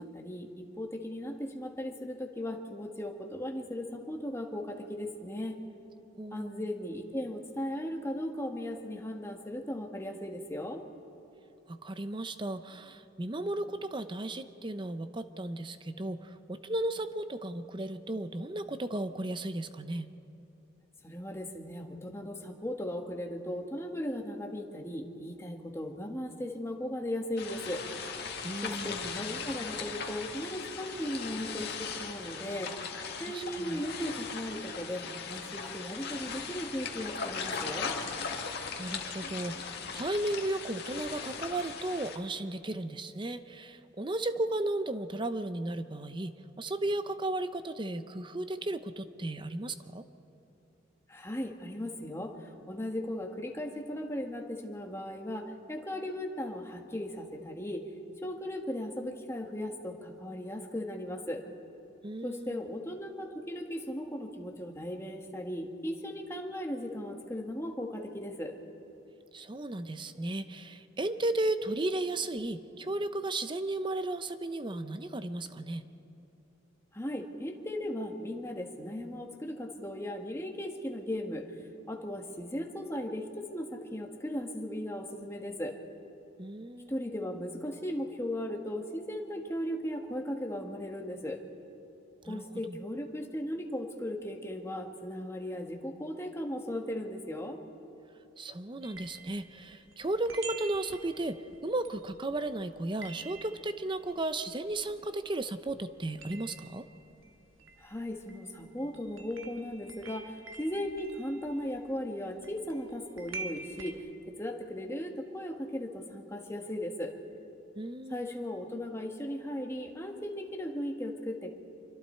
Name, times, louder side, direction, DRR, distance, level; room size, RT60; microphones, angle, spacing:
voice 1, 0.0-5.6 6.3-10.8 21.0-27.9 28.6-32.7 33.2-37.9 51.1-57.8 58.2-61.4 62.2-68.6 76.9-81.4 81.9-85.8 86.9-91.4 92.3-97.6 107.8-114.1 114.4-117.1 118.1-121.5, left 1 dB, 15° left, 2 dB, 1.6 m, -37 dB
voice 2, 6.2-6.6 11.7-20.1 28.4-29.1 33.2-33.8 38.5-50.1 62.0-62.6 69.3-75.8 86.4-86.9 92.2-92.8 98.4-106.9 117.8-118.3, right 2 dB, 25° right, 11 dB, 0.7 m, -35 dB
sound 1, 27.4-42.2, left 5 dB, 55° left, 1.8 m, -38 dB
sound 2, 98.8-105.4 105.7-113.9, right 4 dB, 85° right, 1.5 m, -48 dB
26.0 x 24.0 x 4.5 m, 2.9 s
head